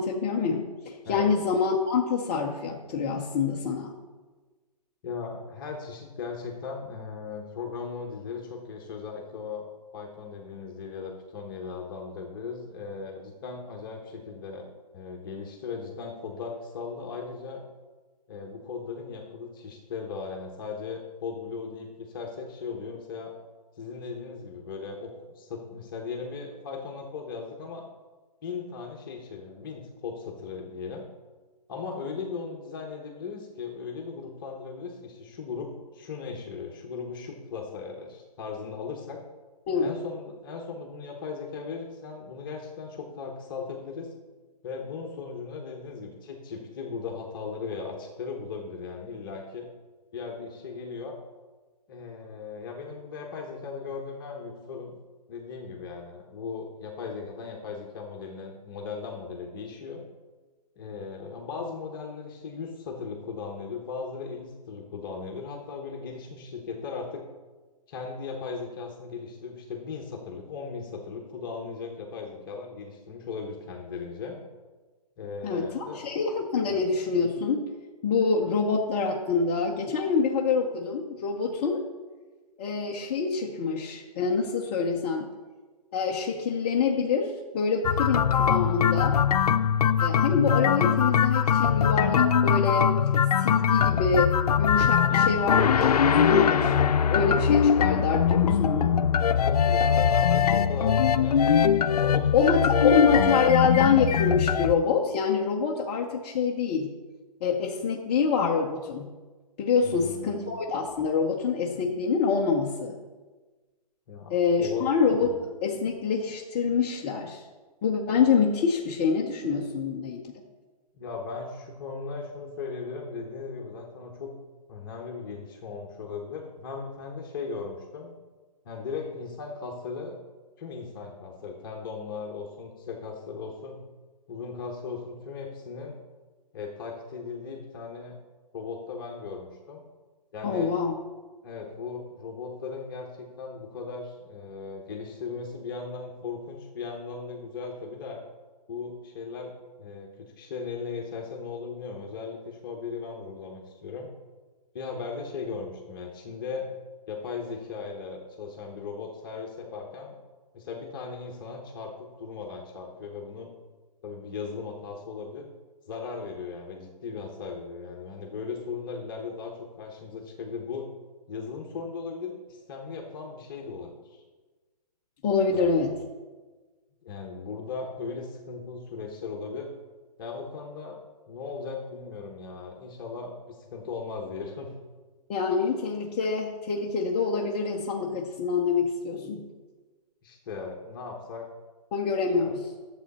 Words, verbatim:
yapıyorum ya. Yani Evet. zamandan tasarruf yaptırıyor aslında sana. Ya her çeşit gerçekten eee, programlama dilleri çok gelişiyor. Özellikle o Python dediğiniz dil ya da Python diye de adlandırabiliriz. Eee, cidden acayip şekilde eee, gelişti ve cidden kodlar kısaldı. Ayrıca eee, bu kodların yapılı çeşitleri de var. Yani sadece kod bloğu deyip geçersek şey oluyor. Mesela sizin dediğiniz gibi böyle o sat- mesela diyelim bir Python'la kod yazdık ama bin tane şey içeriyor. Bin kod satırı diyelim. Ama öyle bir onu dizayn edebiliriz ki, öyle bir gruplandırabiliriz ki işte şu grup şuna işe yarıyor, şu grubu şu klasa yarar tarzında alırsak en Evet. son en sonunda bunu yapay zeka verirsen bunu gerçekten çok daha kısaltabiliriz ve bunun sonucunda dediğiniz gibi ChatGPT burada hataları veya açıkları bulabilir. Yani illaki bir yerde işe geliyor. Ee, Ya benim burada yapay zekada gördüğüm en büyük sorun dediğim gibi yani bu yapay zekadan yapay zeka modeline modelden modele değişiyor. Ee, bazı modeller işte yüz satırlık kod anlayabilir, bazıları elli satırlık kod anlayabilir. Hatta böyle gelişmiş şirketler artık kendi yapay zekasını geliştirip işte bin satırlık, on bin satırlık kod anlayacak yapay zekalar geliştirmiş olabilir kendilerince. Evet. Ee, Tam tabii, şey hakkında ne düşünüyorsun? Bu robotlar hakkında. Geçen gün bir haber okudum. Robotun e, şeyi çıkmış. E, nasıl söylesem. E, şekillenebilir. Böyle puding kıvamında. E, hani bu arabayı temizlemek için yuvarlak böyle silgi gibi yumuşak bir şey vardı ya. Adı nedir? Öyle bir şey çıkardılar, biliyor musun onu? evet evet hatta hatta o kadar yani robot O, mat- o materyalden yapılmış bir robot. Yani robot artık şey değil. E, esnekliği var robotun. Biliyorsun, sıkıntı hmm, oydu aslında, robotun esnekliğinin olmaması. ya E, şu an robotu esnekleştirmişler. Bu bence müthiş bir şey. Ne düşünüyorsun bununla ilgili? Ya ben şu konuda şunu söyleyebilirim. Dediğiniz gibi zaten o çok önemli bir gelişme olmuş olabilir. Ben bir tane de şey görmüştüm. Yani direkt insan kasları, tüm insan kasları, tendonlar olsun, kısa kaslar olsun, uzun kaslar olsun, tüm hepsinin e, taklit edildiği bir tane robotta ben görmüştüm. Oh Yani wow. evet, bu robotların gerçekten bu kadar e, geliştirilmesi bir yandan korkunç, bir yandan da güzel tabii de bu şeyler e, kötü kişilerin eline geçerse ne olur bilmiyorum. Özellikle şu haberi ben vurgulamak istiyorum. Bir haberde şey görmüştüm, yani Çin'de yapay zeka ile çalışan bir robot servis yaparken mesela bir tane insana çarpıp durmadan çarpıyor ve bunu tabii bir yazılım hatası olabilir. Zarar veriyor yani ve ciddi bir hasar veriyor. Yani hani böyle sorunlar ileride daha çok karşımıza çıkabilir. Bu yazılım sorunu da olabilir, istemli yapılan bir şey de olabilir. Olabilir, Yani evet. yani burada öyle sıkıntılı süreçler olabilir. Yani o konuda ne olacak bilmiyorum ya. İnşallah bir sıkıntı olmaz diyelim. Yani tehlike tehlikeli de olabilir insanlık açısından, demek istiyorsun. İşte ne yapsak? Göremiyoruz.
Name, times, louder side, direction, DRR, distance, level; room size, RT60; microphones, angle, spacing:
voice 1, 0.0-3.9 39.7-39.9 75.4-77.7 78.0-81.8 82.6-85.3 85.9-89.2 90.0-92.9 93.4-96.8 97.1-99.0 102.3-106.9 107.4-109.1 109.6-112.9 114.3-115.3 115.6-117.4 117.8-120.3 140.4-140.9 175.2-175.9 185.3-189.4 191.9-192.6, left 5 dB, 15° left, -2 dB, 0.5 m, -26 dB
voice 2, 5.0-9.7 9.9-14.7 14.9-17.6 18.3-23.3 23.8-27.9 28.4-31.0 31.7-39.2 39.8-44.1 44.6-49.7 50.1-51.1 51.9-54.9 55.3-60.0 60.8-67.2 67.9-74.4 75.2-76.0 76.7-76.8 94.9-95.3 99.4-101.4 102.0-103.4 109.8-110.5 114.1-114.9 115.2-115.4 120.9-124.3 124.7-128.1 128.6-130.2 130.6-133.8 134.3-136.0 136.5-138.2 138.5-139.8 140.3-140.7 141.4-148.2 148.7-154.1 154.7-156.7 157.1-160.1 160.5-163.5 164.0-165.5 165.9-170.9 171.3-174.2 175.5-176.0 177.0-179.7 180.2-181.0 181.3-184.7 190.2-191.5 192.4-192.5, left 5 dB, 30° left, 0 dB, 1.2 m, -37 dB
sound 1, 87.8-104.7, left 7 dB, 65° left, 0.5 m, -22 dB
11.5 x 7.7 x 4.2 m, 1.3 s
hypercardioid pair, 160°, 21 cm